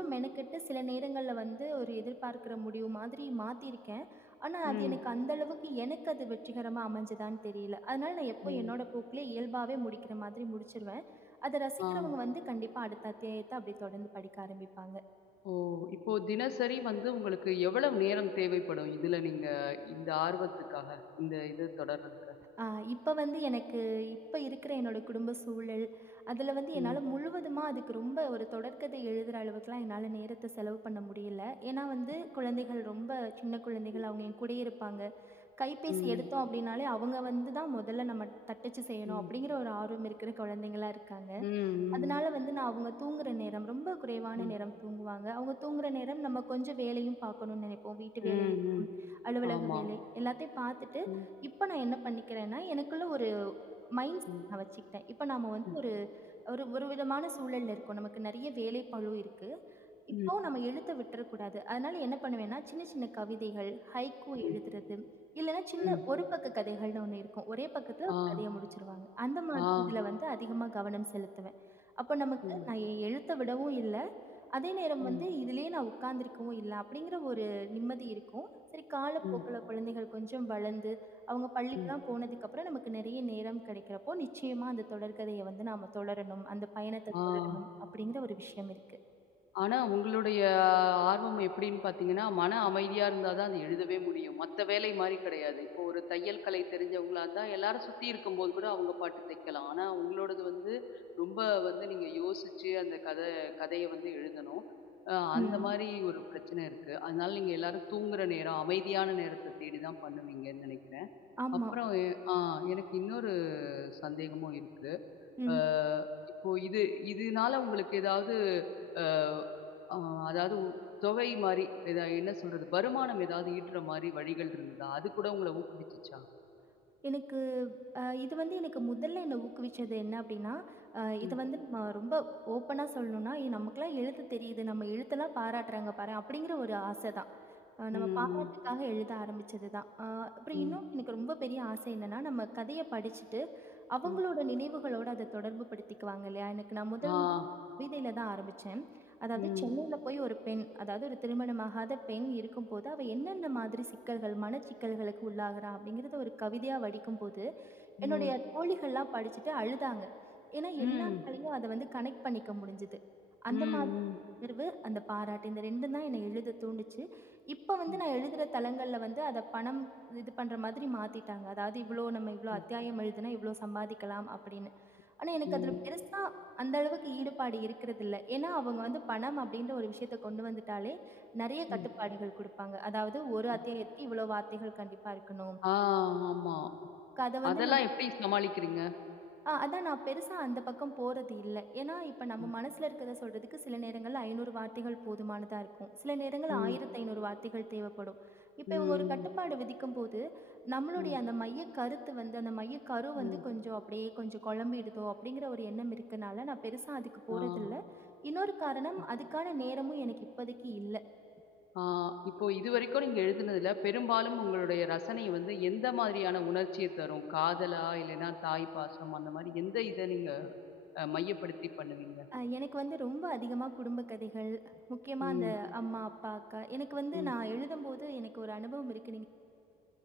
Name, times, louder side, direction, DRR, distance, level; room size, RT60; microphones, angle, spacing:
voice 1, 0.0-4.1 4.4-11.0 11.4-15.0 22.6-41.5 41.9-48.9 49.2-51.1 51.4-53.5 53.9-54.2 54.5-56.1 56.5-59.6 60.1-65.0 65.3-71.5 72.0-74.1 74.5-81.0 81.3-87.7 87.9-88.8 105.3-105.7 111.4-111.8 115.4-115.6 127.0-137.3 137.8-147.4 147.8-148.8 149.2-160.1 160.5-163.0 163.4-163.9 164.4-174.7 175.2-185.6 187.2-187.8 189.5-198.1 198.6-207.8 208.2-211.0 222.3-224.6 224.9-229.3, right 2 dB, 15° right, 10 dB, 1.1 m, -38 dB
voice 2, 4.6-5.0 8.4-8.7 11.8-12.1 15.4-22.3 26.7-27.0 33.9-34.0 35.9-36.2 39.1-39.3 41.4-42.2 44.3-44.5 48.2-48.9 49.4-49.9 51.0-51.3 54.3-54.4 55.7-55.8 60.1-60.3 64.4-64.6 65.8-66.0 68.1-68.4 69.5-69.9 72.4-72.7 75.0-75.2 79.2-79.4 81.7-81.9 87.1-87.6 89.5-99.1 99.5-100.8 101.2-104.6 105.1-111.1 111.7-115.0 115.5-116.1 116.4-118.6 118.9-119.4 119.9-120.7 121.0-125.8 126.1-126.3 131.2-131.4 137.9-138.5 140.5-140.8 144.0-144.2 147.0-147.4 149.3-149.7 158.0-158.3 160.8-161.2 163.5-164.2 167.9-168.0 172.5-172.6 175.5-175.8 181.7-181.9 183.5-183.6 185.6-186.7 187.4-188.9 192.4-192.5 196.5-196.8 198.7-199.3 201.0-201.2 203.2-203.4 207.3-207.7 211.7-220.5 220.9-222.3 225.2-225.5 227.1-227.3, left 11 dB, 80° left, 10 dB, 1.2 m, -34 dB
21.0 x 18.0 x 8.2 m, 2.9 s
cardioid pair, 110°, 17 cm